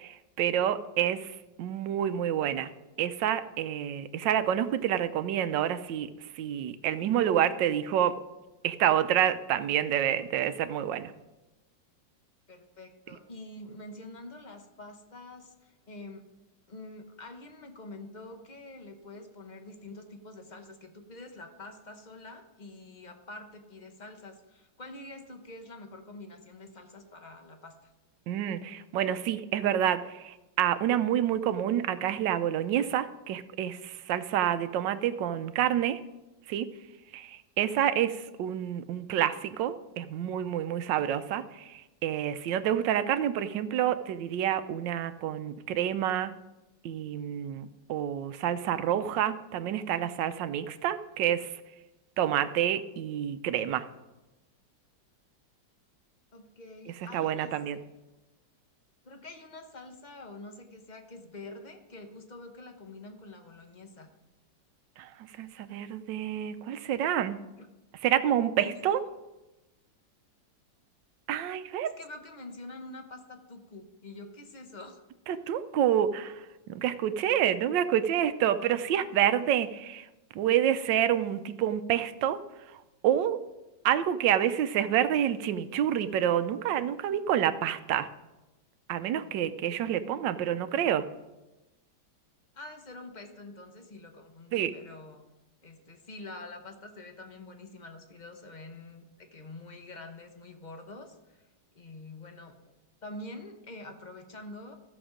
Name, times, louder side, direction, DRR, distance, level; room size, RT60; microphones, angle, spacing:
voice 1, 0.0-2.7 3.0-8.2 8.6-11.1 28.3-36.0 36.5-36.7 37.1-46.3 46.8-51.5 52.2-53.8 57.0-57.8 65.0-67.4 68.0-69.0 71.3-71.9 75.3-80.1 80.3-82.4 82.7-83.4 83.8-88.1 88.9-91.1 94.5-94.7, right 10 dB, 80° right, 11 dB, 1.3 m, -28 dB
voice 2, 12.5-16.2 16.7-27.9 56.3-57.6 59.0-64.1 67.6-67.7 68.6-69.0 72.0-75.0 89.8-90.0 92.5-95.2 95.6-101.4 101.7-102.6 103.0-104.8, left 2 dB, 30° left, 5 dB, 0.9 m, -46 dB
14.0 x 7.0 x 5.0 m, 1.0 s
omnidirectional pair, 2.0 m